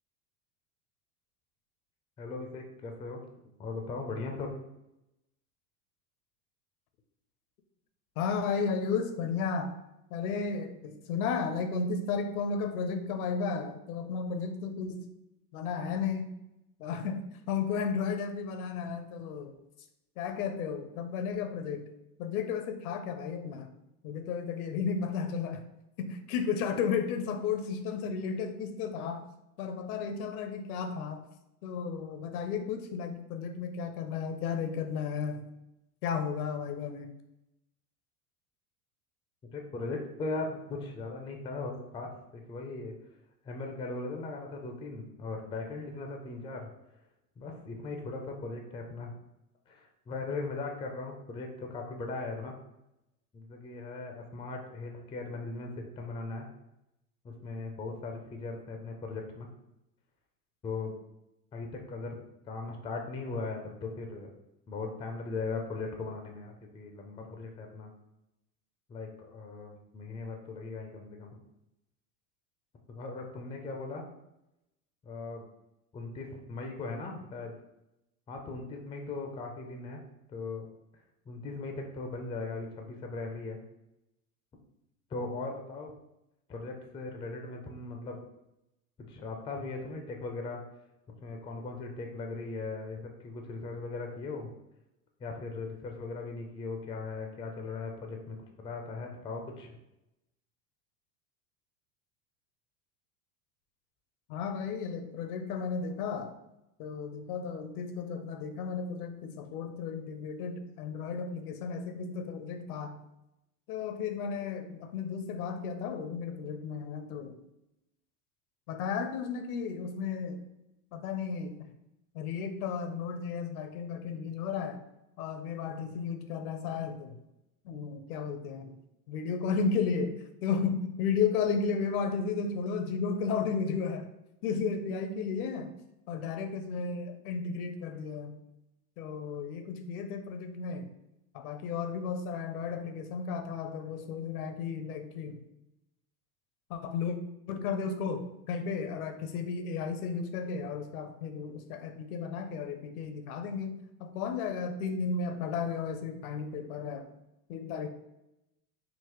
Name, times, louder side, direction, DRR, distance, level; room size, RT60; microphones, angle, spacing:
voice 1, 2.2-3.2 3.6-4.5 39.5-42.9 43.4-46.7 47.4-49.1 49.7-52.5 53.3-56.5 57.2-59.5 60.6-60.9 61.5-62.2 62.5-64.3 64.7-67.9 68.9-71.4 72.9-74.0 75.0-75.4 75.9-77.5 78.3-80.0 80.3-80.7 81.3-83.6 85.1-85.9 86.5-88.2 89.1-90.6 91.2-94.5 95.2-99.7, left 3 dB, 10° left, 2 dB, 0.4 m, -38 dB
voice 2, 8.2-9.8 10.1-15.1 15.5-16.4 16.8-19.5 20.2-21.9 22.2-23.7 24.0-25.6 26.0-29.2 29.6-31.3 31.6-35.5 36.0-37.1 104.3-106.4 106.8-113.0 113.7-117.4 118.7-120.5 120.9-121.7 122.1-124.8 125.2-127.2 127.6-128.7 129.1-134.1 134.4-135.7 136.1-138.4 139.0-140.9 141.3-145.4 146.7-147.2 147.5-157.2 157.5-157.9, left 5 dB, 70° left, 7 dB, 0.6 m, -33 dB
3.7 x 2.1 x 3.0 m, 0.88 s
hypercardioid pair, 90°, 46 cm